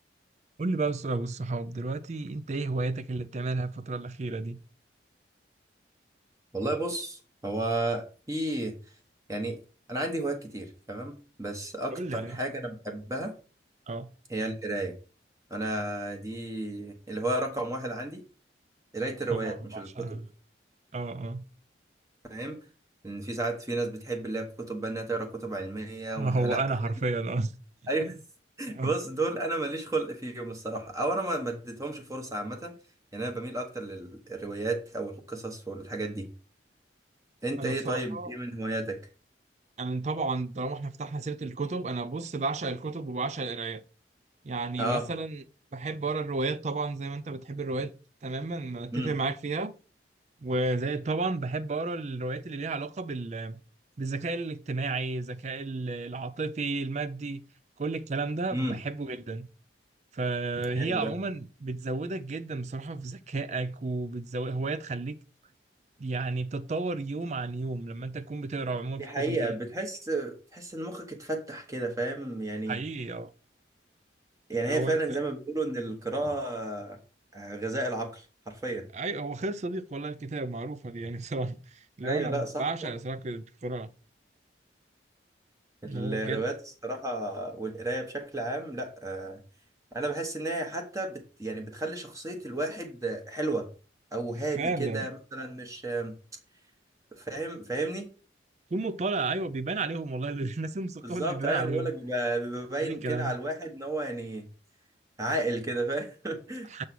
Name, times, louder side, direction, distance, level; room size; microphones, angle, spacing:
voice 1, 0.6-4.6 11.9-12.4 13.9-14.1 19.3-20.3 20.9-21.5 26.2-27.5 28.1-28.2 28.7-28.9 37.6-38.3 39.8-43.8 44.4-45.4 45.7-47.9 48.2-49.7 50.4-53.6 54.0-57.4 57.8-59.5 60.1-65.2 66.0-69.6 72.7-73.3 74.6-75.2 78.9-83.9 85.8-86.4 94.5-95.1 98.7-101.9 102.8-103.4 106.7-106.8, right 3 dB, 40° right, 0.4 m, -32 dB
voice 2, 6.5-8.7 9.3-9.6 9.9-13.3 14.3-14.9 15.5-18.2 18.9-19.9 22.3-22.6 23.0-26.6 27.9-28.1 28.6-32.7 33.1-36.3 37.4-39.0 44.8-45.1 48.9-49.1 58.5-58.8 60.8-61.1 69.0-72.8 74.5-77.0 77.3-78.9 82.0-82.9 85.8-86.6 86.8-89.4 89.9-93.7 94.1-96.2 97.2-98.1 101.0-104.5 105.2-106.7, right 2 dB, 15° right, 1.0 m, -32 dB
6.9 x 3.2 x 5.9 m
head